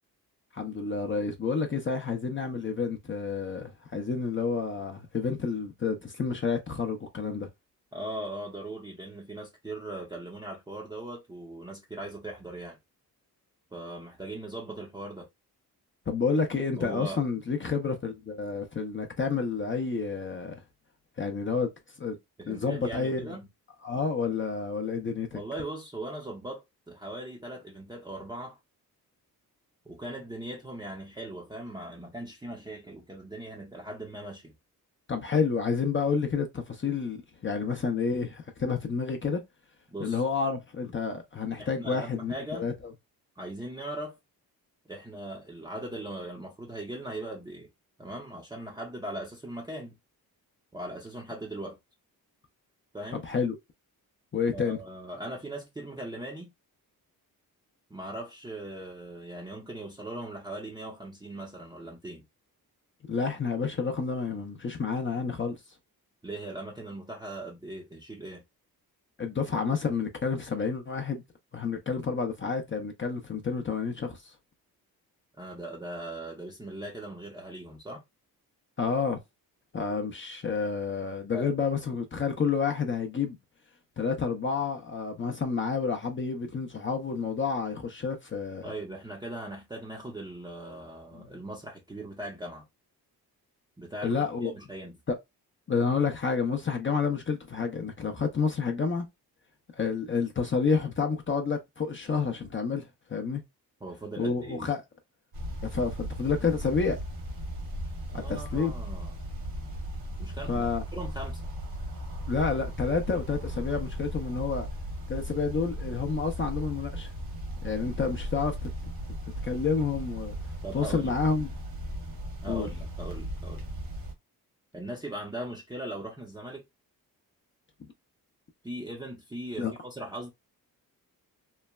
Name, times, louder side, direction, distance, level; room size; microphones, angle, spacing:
voice 1, 0.5-7.5 16.1-20.6 21.2-21.7 22.0-22.2 22.5-23.3 23.8-25.4 35.1-39.4 40.0-42.7 53.1-53.6 54.3-54.8 63.1-65.6 69.2-71.2 71.5-74.3 78.8-79.2 79.7-83.4 84.0-88.6 91.3-91.4 94.0-94.5 95.1-95.2 95.7-99.0 99.7-103.4 104.2-104.8 105.6-107.0 108.1-108.7 110.5-110.8 112.3-114.7 115.1-117.1 117.6-118.7 119.4-120.3 120.7-121.5 122.4-122.7 129.6-129.7, left 5 dB, 30° left, 0.5 m, -29 dB
voice 2, 7.9-12.8 13.7-15.3 16.8-17.2 22.4-23.5 25.3-28.6 29.9-34.5 39.9-40.2 41.6-42.7 43.4-44.2 44.9-47.7 48.0-50.0 50.7-51.8 52.9-53.3 54.5-56.5 57.9-62.3 66.2-68.4 75.4-78.0 81.3-81.6 88.6-92.6 93.8-95.0 103.8-104.7 108.1-109.1 110.2-111.4 120.6-121.1 122.4-123.6 124.7-126.6 128.6-130.3, right 1 dB, 10° right, 0.6 m, -39 dB
sound 1, 105.3-124.1, equal, 65° right, 1.3 m, -36 dB
3.1 x 2.1 x 2.2 m
cardioid pair, 80°, 38 cm